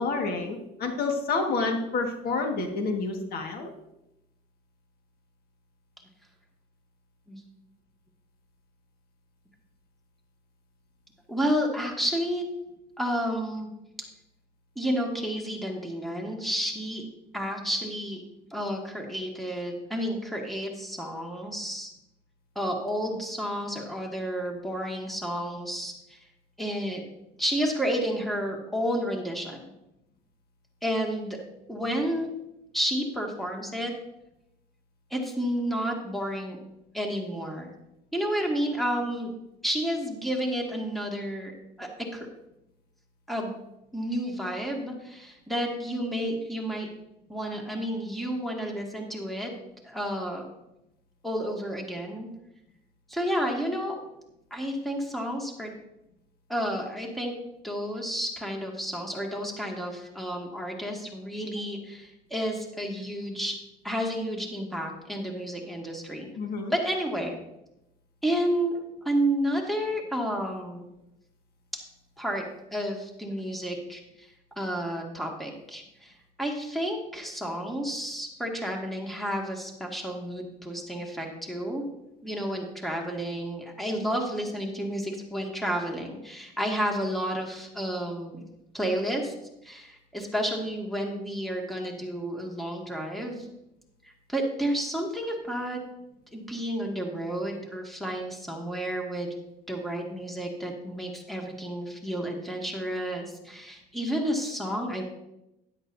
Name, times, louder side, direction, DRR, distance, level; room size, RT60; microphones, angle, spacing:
voice 1, 0.0-3.7 66.4-66.7, left 3 dB, 65° left, 3 dB, 1.7 m, -29 dB
voice 2, 11.3-12.5 13.0-13.7 14.8-17.1 17.3-18.2 18.5-21.9 22.6-26.2 26.6-27.0 27.4-29.6 30.8-31.4 31.7-32.3 32.7-33.9 35.1-36.6 36.9-37.7 38.1-39.3 39.6-41.5 41.8-42.3 43.3-43.6 43.9-46.9 47.3-49.5 49.8-50.4 51.2-52.3 53.1-54.0 54.5-55.7 56.5-57.3 57.6-63.6 63.8-66.3 66.7-67.4 68.2-70.8 72.2-72.4 72.7-81.8 82.2-88.4 88.7-89.3 89.6-93.5 94.0-95.8 96.3-99.3 99.7-105.0, equal, ahead, 0 dB, 2.1 m, -31 dB
12.5 x 10.5 x 2.7 m, 0.88 s
cardioid pair, 110°, 17 cm